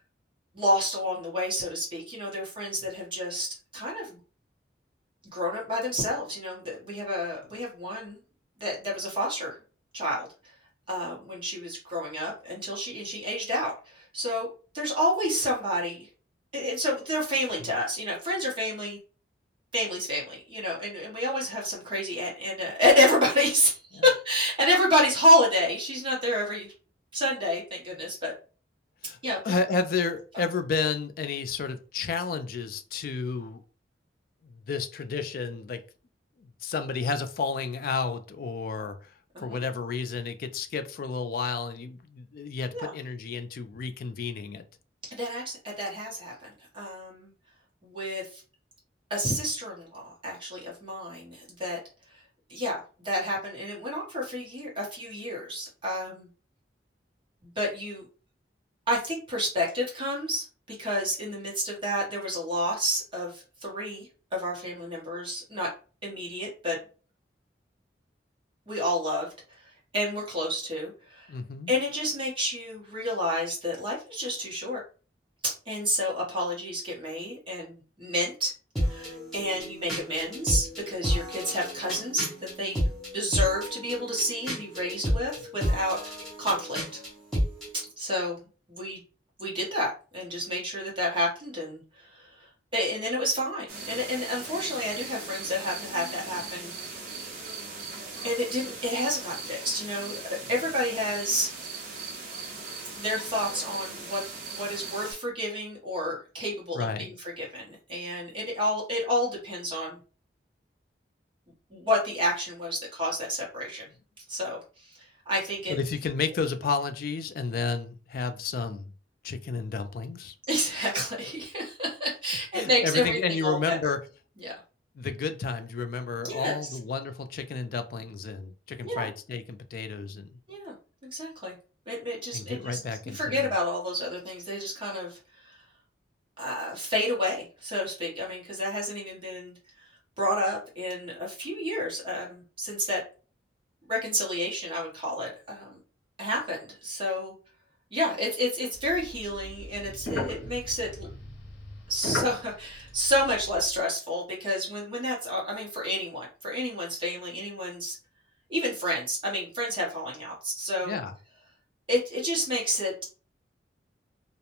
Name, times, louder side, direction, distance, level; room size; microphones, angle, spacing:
voice 1, 0.5-3.5 3.7-4.2 5.3-8.2 8.6-9.5 9.9-10.3 10.9-14.5 14.7-16.1 16.5-19.0 19.7-26.7 27.1-28.3 29.2-29.6 39.3-39.6 42.7-42.9 45.1-46.5 46.7-47.3 47.8-48.4 49.1-51.8 52.5-56.3 57.4-58.0 58.9-60.4 60.8-65.7 66.0-66.8 68.7-69.3 69.9-71.3 71.7-74.8 75.7-78.5 78.9-82.3 82.6-82.8 83.1-86.0 86.4-87.0 88.0-88.4 88.7-89.0 89.4-91.8 92.2-92.3 92.7-96.7 98.2-101.5 103.0-104.2 104.5-110.0 111.7-113.8 114.3-114.6 115.3-115.7 120.5-123.8 124.4-124.5 126.2-126.6 128.8-129.1 130.5-130.7 131.1-131.5 131.9-132.8 133.1-135.2 135.4-135.5 136.4-139.5 140.2-143.0 143.9-145.6 146.2-147.3 147.9-151.1 151.9-157.9 158.5-161.0 161.9-163.0, left 1 dB, 30° right, 1.0 m, -29 dB
voice 2, 29.4-33.6 34.4-35.8 36.4-44.6 71.3-71.7 85.5-85.6 106.7-107.1 115.7-118.9 119.2-120.3 122.6-124.0 125.0-130.3 132.3-133.5 160.8-161.1, left 5 dB, 50° left, 0.3 m, -31 dB
sound 1, 78.8-87.7, equal, ahead, 0.8 m, -31 dB
sound 2, 93.7-105.1, right 4 dB, 55° right, 0.7 m, -39 dB
sound 3, 148.7-153.8, left 1 dB, 75° left, 0.7 m, -37 dB
2.3 x 2.1 x 2.9 m
head